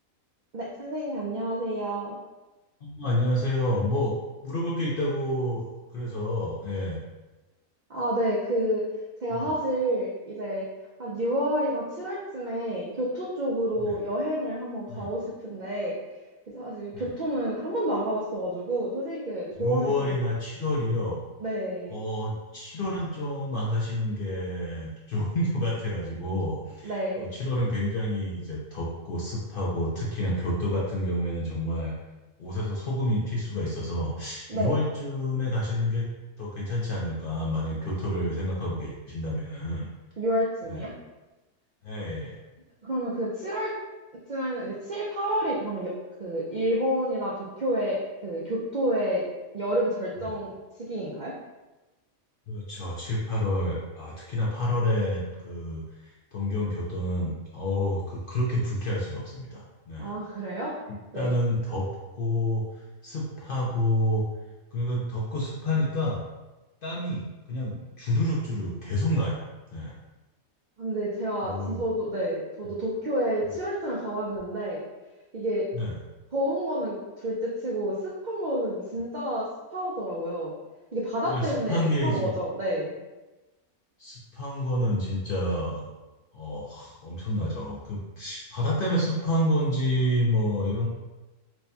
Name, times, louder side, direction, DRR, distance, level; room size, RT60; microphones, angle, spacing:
voice 1, 0.5-2.1 7.9-8.9 9.2-10.7 11.0-16.0 16.5-20.2 21.4-22.0 26.8-27.3 34.5-34.8 40.2-40.9 42.8-43.8 44.3-45.9 46.2-49.2 49.5-50.5 50.8-51.3 60.0-60.8 61.1-61.3 70.8-74.8 75.3-75.7 76.3-80.5 80.9-83.0, equal, 60° right, -6 dB, 0.4 m, -29 dB
voice 2, 2.8-4.1 4.4-5.6 5.9-7.0 9.3-9.5 14.9-15.1 16.9-17.1 19.6-21.2 21.9-31.9 32.4-36.1 36.4-39.9 40.6-40.8 41.8-42.4 52.5-60.1 60.9-61.9 62.1-64.2 64.7-66.2 66.8-69.4 69.7-69.9 71.4-71.8 75.7-75.9 81.2-82.3 84.0-85.8 86.3-90.9, left 1 dB, 60° left, -5 dB, 0.6 m, -29 dB
4.5 x 2.2 x 2.7 m, 1.1 s
omnidirectional pair, 1.5 m